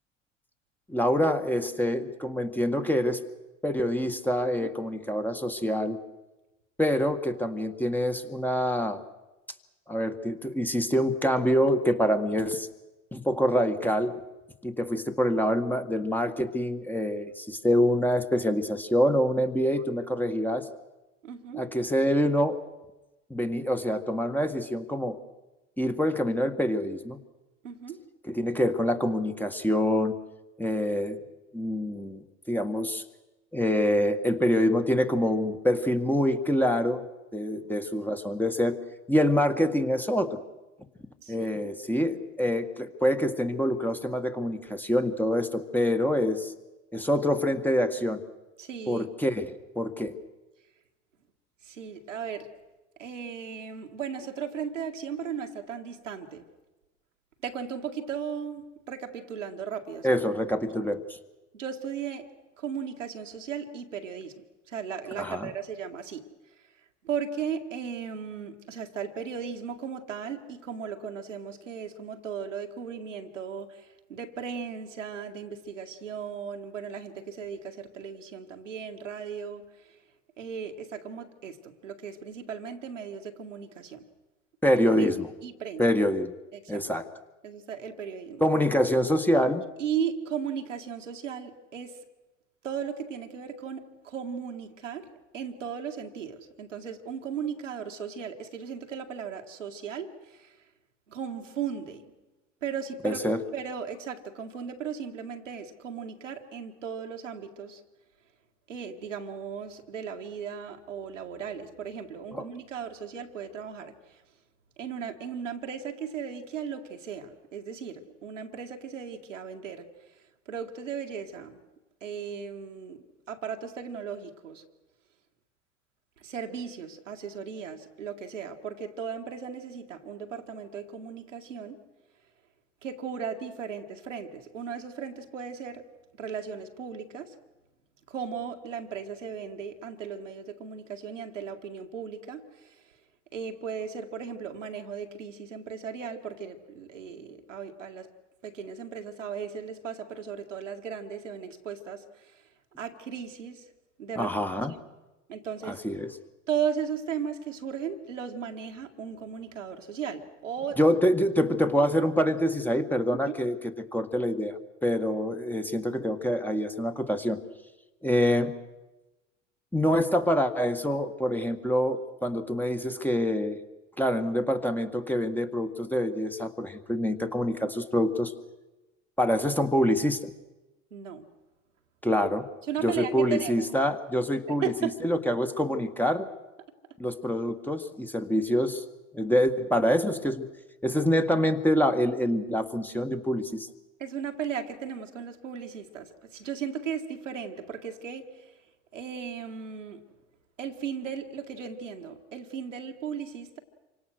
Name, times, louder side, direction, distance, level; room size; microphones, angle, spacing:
voice 1, 0.9-3.2 3.6-6.0 6.8-9.0 9.9-12.7 13.1-14.2 14.6-20.7 21.5-22.6 23.3-25.2 25.8-27.2 28.2-30.2 30.6-31.2 31.5-33.0 33.5-37.0 37.3-38.8 39.1-40.4 41.3-46.5 46.9-48.2 48.9-50.2 60.0-61.2 65.2-65.5 84.6-85.3 85.8-86.3 86.7-87.1 88.4-89.6 103.0-103.4 112.3-112.5 154.2-154.7 155.6-156.2 160.8-167.4 168.0-168.5 169.7-173.6 174.0-178.3 179.2-180.3 182.0-182.5 182.8-186.3 187.0-188.8 189.1-190.5 190.8-193.7, equal, 5° left, 1.7 m, -26 dB
voice 2, 21.2-21.7 27.6-28.0 41.2-41.6 48.6-49.1 51.6-52.5 53.0-56.5 57.4-60.2 61.5-62.3 62.6-66.3 67.0-80.0 80.4-84.1 85.0-85.1 85.4-85.8 86.5-86.8 87.4-88.4 89.8-92.0 92.6-95.1 95.3-100.6 101.1-102.0 102.6-107.8 108.7-114.2 114.8-119.9 120.5-121.6 122.0-124.6 126.2-131.8 132.8-135.8 136.2-137.4 138.1-142.8 143.3-148.1 148.4-152.4 152.8-153.7 154.0-154.3 154.7-154.8 155.3-155.8 156.5-160.8 163.3-163.4 180.9-181.3 182.7-183.7 184.6-184.9 194.0-198.5 198.9-200.0 200.6-203.6, right 7 dB, 85° right, 1.9 m, -36 dB
28.0 x 25.0 x 6.4 m
figure-of-eight pair, 75°, 36 cm